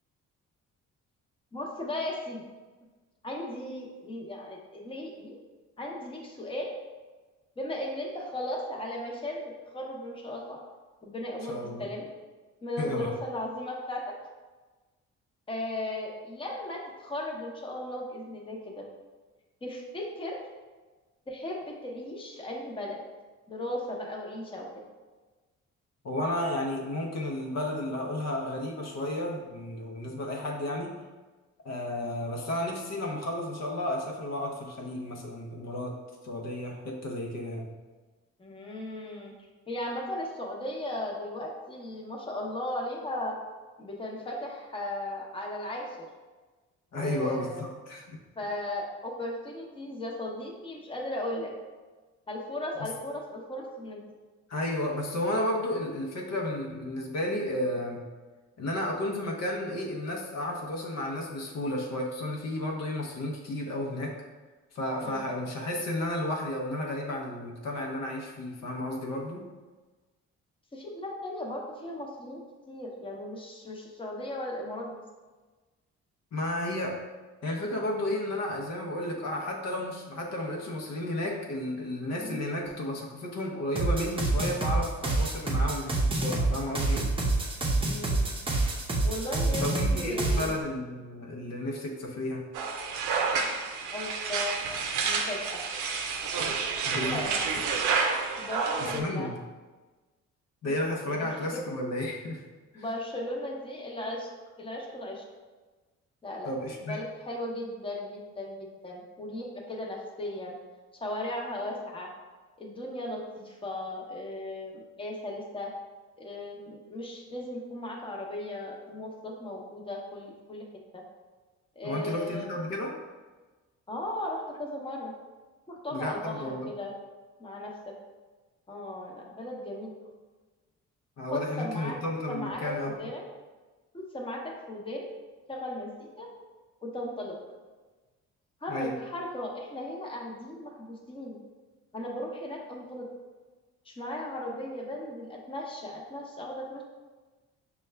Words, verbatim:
بص بقى يا سيدي، عندي يعني ليه عندي ليك سؤال. بما ان انت خلاص على مشارف التخرج ان شاء الله، ربنا ان يقومك شاء الله. بالسلامه من يا الدراسه رب. العظيمه بتاعتك. آه لما تتخرج ان شاء الله باذن الله كده، تفتكر تحب تعيش في أي بلد؟ دراسة بقى وعيشة وكده. هو انا يعني ممكن البلد اللي هقولها غريبه شويه بالنسبه لاي حد يعني. آه بس انا نفسي لما اخلص ان شاء الله اسافر واقعد في الخليج مثلا، الامارات، السعوديه، حته زي كده يعني. مم. هي عامة السعودية دلوقتي ما شاء الله عليها بتنفتح آه، على العاشر. ايوه آه، بالظبط. ف opportunities يا صديقي مش قادرة أقول لك. الفرص بس الفرص الفرص من ايوه، بس هو انا برضو ال- الفكره بال- بالنسبه لي آه ان انا اكون في مكان ايه الناس اعرف اتواصل مع الناس بسهوله شويه، خصوصا ان في برضو ايه مصريين كتير قوي هناك. ف- مم. فمش هحس ان انا لوحدي او ان انا غريب عن المجتمع اللي انا عايش فيه، فاهم قصدي برضو. بس في بلاد تانية برضه فيها مصريين كتير، يعني مش مش السعودية ولا الإمارات بس. ما هي يعني الفكرة برضو ايه ان انا زي ما بقول لك اه حتى لو مش حتى لو ما لقيتش مصريين هناك، ال... الناس اللي هناك تبقى ثقافتهم قريبة مني شوية، فاعرف اتواصل معاهم بسرعة، فاهم قصدي ايه؟ مم. والله طب انت ايه نفسي. البلد ال- اللي نفسك تسافريها؟ الله، مفاجأة. ايه؟ تايلاند. برشلونة. ايسلندا؟ ده ايه، رايحة تتفرجي على برشلونة. كلاسيكو ولا ايه؟ برشلونة دي العشق العشق العشق. لا لا، طب اشمعنى؟ بلد حلوة جدا جدا جدا، مريحة كده نفسيا. شوارعها واسعة، الدنيا لطيفة، آم، هي سلسة. آم، مش لازم يكون معاك عربية، المواصلات موجودة كل في كل حتة. هو انت رحتي هناك اه. قبل كده؟ آه، رحت كذا مرة. رحت تقعد على بجد البحر والله. كده مع نفسك. اه لا، بلد جميل. آه، خد واضح ان انت سماعات مرتبطة سماعاتك بالمكان في اوي. ودانك، خد سماعاتك في ودانك، شغل مزيكا وتنطلق. حرك ايوه. حركة، احنا هنا قاعدين محبوسين. انا بروح هناك انطلق، مش معايا عربية، بنزل اتمشى اتمشى اقعد اتمشى.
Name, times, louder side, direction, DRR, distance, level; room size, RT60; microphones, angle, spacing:
voice 1, 1.5-2.4 3.2-5.3 5.8-6.7 7.6-9.4 9.7-10.6 11.0-12.1 12.6-14.1 15.5-18.8 19.6-20.4 21.3-23.0 23.5-24.7 38.4-39.3 39.7-43.4 43.8-46.0 46.9-47.6 48.4-51.5 52.3-54.1 65.0-65.3 70.7-72.4 72.7-75.0 82.2-82.4 87.8-88.2 89.0-90.5 93.9-94.5 95.0-95.6 97.1-97.5 98.4-99.3 100.6-100.7 101.1-101.6 102.7-104.3 104.6-105.2 106.2-106.5 106.8-110.5 111.0-112.1 112.6-115.7 116.2-120.6 120.9-121.0 121.8-122.5 123.9-125.1 125.7-126.9 127.4-128.0 128.7-129.9 131.3-132.0 132.3-133.2 133.9-135.0 135.5-136.3 136.8-137.4 138.6-141.4 141.9-143.1 143.9-146.8, left 1 dB, 15° left, -1 dB, 0.8 m, -36 dB
voice 2, 11.5-11.9 12.8-13.1 26.0-31.0 31.6-36.0 36.2-37.7 46.9-48.2 52.8-52.9 54.5-58.0 58.6-64.2 64.7-69.5 76.3-77.0 77.4-87.1 89.6-92.5 96.9-97.2 98.8-99.3 100.6-102.4 102.7-102.8 106.5-107.0 121.8-123.0 125.9-126.7 131.2-132.9 138.7-139.0, left 1 dB, 60° left, 0 dB, 0.7 m, -32 dB
sound 1, 83.8-90.5, right 2 dB, 15° right, 0.6 m, -27 dB
sound 2, 92.5-99.0, right 5 dB, 80° right, 0.6 m, -29 dB
5.3 x 2.3 x 3.3 m, 1.3 s
cardioid pair, 90°, 30 cm